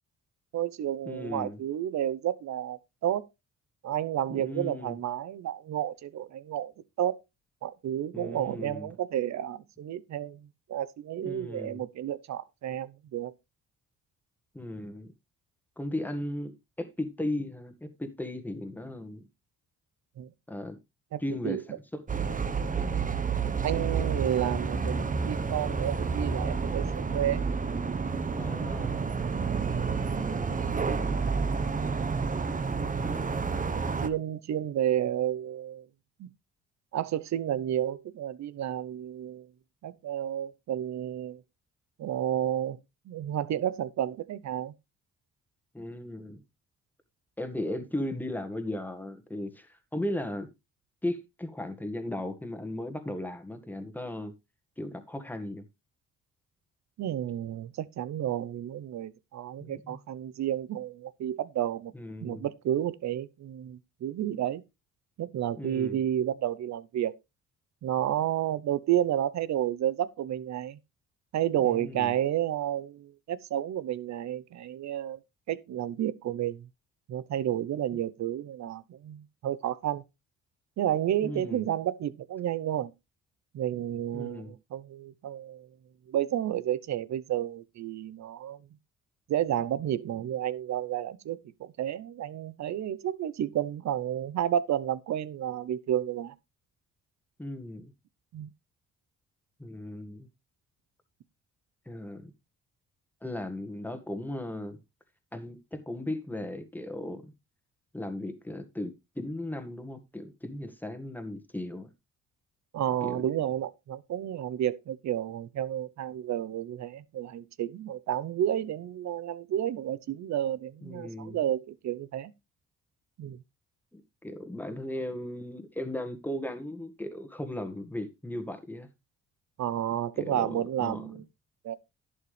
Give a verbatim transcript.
Môi trường mọi Ừm. thứ đều rất là tốt. Anh làm việc rất là thoải Ừm. mái, đãi ngộ, chế độ đãi ngộ rất tốt, mọi thứ cũng ổn. Em Ừm. cũng có thể, ờ, suy nghĩ thêm à, suy nghĩ về Ừm. một cái lựa chọn cho em được. Ừm. Công ty anh ép pê tê ha, ép pê tê thì nó Ừm, ờ, chuyên về ép pê tê. sản xuất. Anh làm một cái công ty con của ép pê tê là ép pê tê Software. Chuyên chuyên về, ờ, outsourcing là nhiều, tức là đi làm các, ờ, phần, ờ, hoàn thiện các sản phẩm cho khách hàng. Ừm. Em thì em chưa đi làm bao giờ, thì không biết là cái cái khoảng thời gian đầu khi mà anh mới bắt đầu làm á, thì anh có kiểu gặp khó khăn gì không? Ừm, chắc chắn rồi, mỗi người có những cái khó khăn riêng trong khi bắt đầu một một bất Ừm. cứ một cái, ừm, thứ gì đấy, nhất là khi Ừm. đi bắt đầu đi làm việc. Nó đầu tiên là nó thay đổi giờ giấc của mình này, thay đổi Ừm. cái, ờ, nếp sống của mình này, cái, ờ, cách làm việc của mình, nó thay đổi rất là nhiều thứ nên là cũng hơi khó khăn. Nhưng mà anh nghĩ cái thời Ừm. gian bắt nhịp nó cũng nhanh thôi. Mình Ừm. không không bây giờ giới trẻ bây giờ thì nó dễ dàng bắt nhịp mà, như anh do giai đoạn trước thì cũng thế, anh thấy chắc là chỉ cần khoảng hai ba tuần làm quen là bình thường rồi mà. Ừm. Ừm. Ờ, anh làm đó cũng ờ, anh chắc cũng biết về kiểu làm việc ờ, từ chín đến năm đúng không, kiểu chín giờ sáng đến năm giờ chiều á, Ờ kiểu đúng vậy. rồi em ạ, nó cũng làm việc theo kiểu theo time giờ như thế, giờ hành chính từ tám rưỡi đến ờ, năm rưỡi hoặc là chín giờ đến ờ, sáu giờ, Ừm. kiểu kiểu như thế. Ừ. Kiểu bản thân em em đang cố gắng kiểu không làm việc như vậy á, Ờ, tức là kiểu muốn làm ờ,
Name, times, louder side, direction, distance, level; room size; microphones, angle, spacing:
voice 1, 0.5-3.3 3.8-6.7 7.0-7.2 7.6-13.3 20.2-20.3 21.1-21.6 23.6-27.4 29.9-30.0 34.0-35.9 36.2-36.3 36.9-39.5 39.8-41.4 42.0-42.8 43.1-44.7 57.0-61.9 62.2-64.6 65.2-67.1 67.8-70.8 71.3-75.2 75.5-76.7 77.1-80.0 80.8-82.9 83.5-85.7 86.1-88.6 89.3-96.3 98.3-98.5 112.7-122.3 123.2-123.4 129.6-131.2 131.6-131.8, right 11 dB, 65° right, 0.8 m, -31 dB
voice 2, 1.1-1.6 4.3-5.0 8.1-8.9 11.2-11.9 14.5-15.1 15.8-19.3 20.5-20.8 21.2-22.0 23.7-24.0 28.4-29.1 30.0-30.7 31.0-31.2 32.9-33.6 45.7-46.4 47.4-50.5 51.0-54.3 54.8-55.6 59.6-60.0 61.9-62.5 65.6-66.0 71.6-72.1 81.2-81.6 84.1-84.5 97.4-97.9 99.6-100.3 101.9-102.3 103.2-104.8 105.3-107.3 107.9-111.9 113.0-113.2 120.8-121.5 123.9-128.9 130.2-131.1, left 1 dB, 5° left, 1.8 m, -37 dB
sound 1, 22.1-34.1, right 5 dB, 25° right, 1.1 m, -30 dB
11.0 x 8.6 x 3.3 m
cardioid pair, 90°, 30 cm